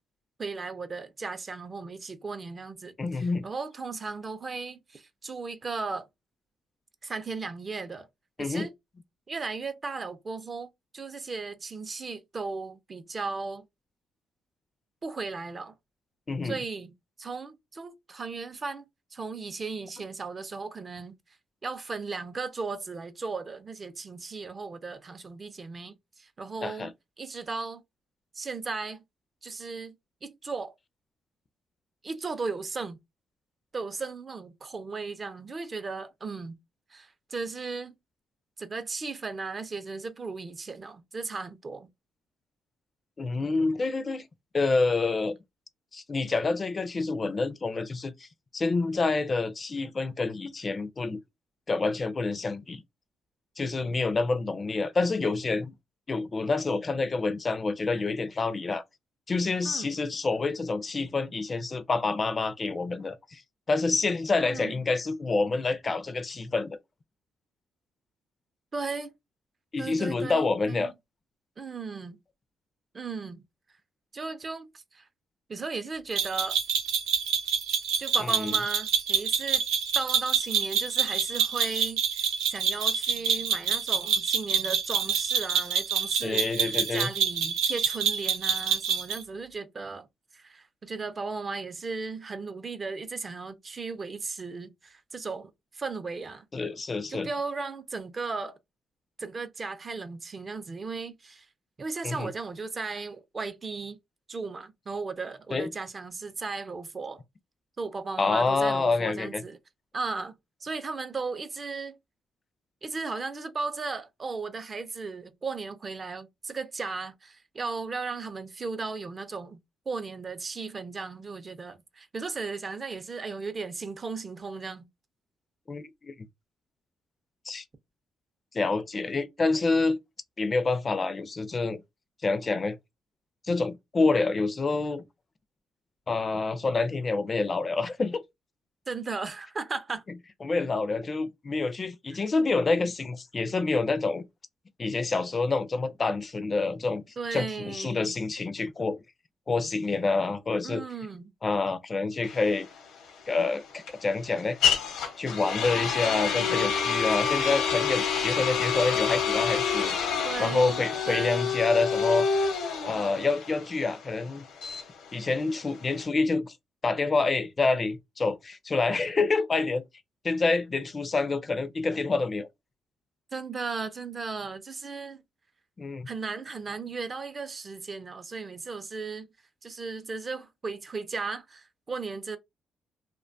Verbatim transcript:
回来我的家乡，然后我们一起过年这样子。嗯嗯然后通常都会住一个三天两夜的，可嗯嗯是越来越大了过后，就这些亲戚都比较不回来了，所嗯以从从团圆饭，从以前以前小的时候可能要分两个桌子来坐的那些亲戚，然后我的堂兄弟姐妹，然后啊哈一直到现在，就是一桌一桌都有剩，都有剩那种空位，这样就会觉得嗯，真的是整个气氛啊那些真的是不如以前哦，真的差很多。嗯，对对对，呃，你讲到这个，其实我认同的，就是现在的气氛跟以前不，跟完全不能相比，就是没有那么浓烈了。但是有些人有，我那时候我看到一个文章，我觉得有一点道理啦，就是其嗯实所谓这种气氛，以前是爸爸妈妈给我们的，但是现在来讲，嗯，应该是我们来搞这个气氛的，对已经对是轮到对对，我们了。嗯嗯，就就有时候也是觉得，就爸爸妈嗯妈每一次到到新年，就是还是会想要去买那种新年的装饰啊，来装饰对对对家对，里，贴春联啊什么这样子，我就觉得，我觉得爸爸妈妈也是很努力的，一直想要去维持这种氛围啊。是是就不是，要让整个整个家太冷清这样子，因为因为像嗯哼，像我这样，我就在外地住嘛，然后我的我的对，家乡是在柔佛，就我爸爸妈妈都在柔哦佛，OK 这 OK 样 OK，子啊，所以他们都一直一直好像就是抱着哦，我的孩子过年回来，这个家要要让他们 feel 到有那种过年的气氛，这样就我觉得有时候想想一下也是，哎呦有点心痛心痛这样，嗯。了解，诶，但是也没有办法啦。有时这讲讲呢，这种过了，有时候啊、说难听点，我们也老了啊，真的。我们也老了，就没有去，已经是没有那个心，也是没有那种以前小时候那种这么单纯的这种这样朴素的对，心情去过过新年啊，或者是嗯啊、可能去可以呃讲讲呢，去玩乐一下，跟朋友聚啊。现在朋友结婚的结婚，有孩子的孩子，然后回回娘对，家的什么啊、要要聚啊，可能以前初年初一就打电话，哎，在哪里走出来拜年，现在连初三都可能一个电话都没有。真的真的就是嗯很难很难约到一个时间哦，所以每次都是就是真是回回家过年真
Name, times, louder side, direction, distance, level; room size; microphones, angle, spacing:
voice 1, 0.4-6.1 7.0-8.1 8.4-8.7 9.3-13.6 15.0-15.7 16.4-16.9 17.2-18.9 19.1-21.2 21.6-27.8 28.3-29.0 29.4-29.9 30.2-30.7 32.0-33.0 33.7-36.6 36.9-37.9 38.6-41.9 59.6-60.0 64.4-64.7 68.7-69.1 69.8-70.9 71.6-72.2 72.9-73.4 74.1-75.0 75.5-76.6 78.0-79.6 79.9-90.1 90.3-96.4 97.1-98.6 99.2-101.5 101.8-104.0 104.3-107.2 107.8-109.6 109.9-110.3 110.6-112.0 112.8-119.6 119.9-124.9 138.9-140.0 142.1-142.2 147.2-148.2 150.6-151.3 160.2-161.5 173.3-175.2 176.1-179.3 179.6-182.4, right 4 dB, 35° right, 0.4 m, -36 dB
voice 2, 3.0-3.5 8.4-8.7 16.3-16.5 26.6-26.9 43.2-44.2 44.5-45.4 45.9-48.3 48.5-51.2 51.7-52.8 53.6-55.7 56.1-58.8 59.3-63.4 63.7-66.8 69.7-70.9 78.2-78.5 86.2-87.1 96.5-97.3 102.0-102.3 105.5-105.7 108.2-109.4 125.7-126.1 127.5-127.6 128.5-130.0 130.4-131.8 132.2-132.8 133.4-135.0 136.1-138.2 140.4-144.2 144.8-147.0 147.3-149.0 149.5-150.8 151.4-152.7 153.3-154.6 155.2-162.3 162.8-164.4 165.1-166.6 166.8-169.8 170.2-172.5 175.8-176.1, left 3 dB, 35° left, 0.3 m, -27 dB
sound 1, 76.2-89.2, right 7 dB, 90° right, 0.5 m, -27 dB
sound 2, 152.2-166.1, left 6 dB, 80° left, 0.8 m, -28 dB
2.5 x 2.2 x 2.5 m
cardioid pair, 90°, 0 cm